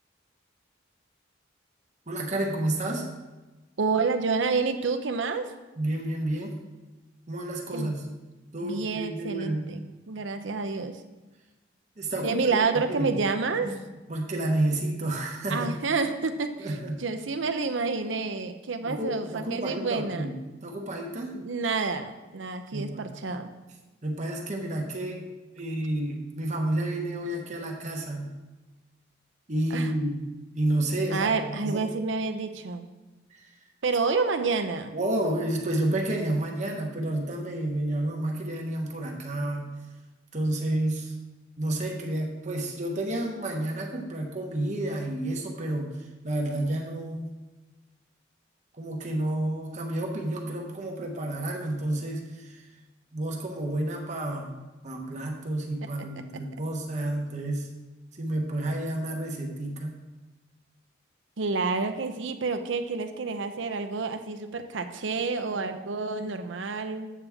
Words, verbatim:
Hola Karen, ¿cómo estás? Hola, Joana, bien, ¿y tú qué más? Bien, bien, bien. ¿Cómo van las Qué- cosas? Todo Bien, bien de nuevo. excelente, gracias a Dios. Está Eh, ocupado, milagro que me pero llamas. porque la necesito. Ajá, yo sí me lo imaginé. ¿Qué ¿Está ocu- pasó? está ¿Para qué soy ocupadita o qué? buena? ¿Está ocupadita? Nada, nada, aquí Bueno, desparchado. lo que pasa es que mira que eh, mi familia viene hoy aquí a la casa y, y no sé, o sea, Ah, algo así me habían dicho. ¿Pero hoy o mañana? oh, pues yo pensé que venían mañana, pero ahorita me, me llamaron mamá que ya venían por acá. Entonces, no sé, quería, pues yo tenía mañana comprar comida y eso, pero la verdad ya no, como que no cambié de opinión, quiero como preparar algo. Entonces, vos como buena para platos y para tal cosa, entonces, si me puedes ahí dar una recetica. Claro que sí, pero ¿qué, qué les querés hacer? ¿Algo así súper caché o algo normal?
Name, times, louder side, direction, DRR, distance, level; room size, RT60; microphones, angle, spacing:
voice 1, 2.1-3.1 5.8-6.5 7.3-8.1 8.5-9.7 12.0-12.4 12.7-13.2 13.6-13.7 14.1-15.8 16.6-16.9 18.8-20.4 20.6-21.4 22.7-23.0 24.0-25.3 25.6-28.3 29.5-30.2 30.5-31.8 33.3-33.5 34.9-39.7 40.3-41.1 41.6-47.3 48.8-52.7 53.1-54.6 54.8-57.7 58.2-60.0, right 1 dB, 40° right, 1 dB, 1.1 m, -30 dB
voice 2, 3.8-5.5 7.7-7.9 8.6-11.0 12.2-13.7 15.5-20.3 21.3-23.5 29.7-29.9 31.1-32.8 33.8-34.9 61.4-67.1, right 4 dB, 90° right, 7 dB, 0.7 m, -29 dB
8.5 x 6.8 x 3.6 m, 1.2 s
head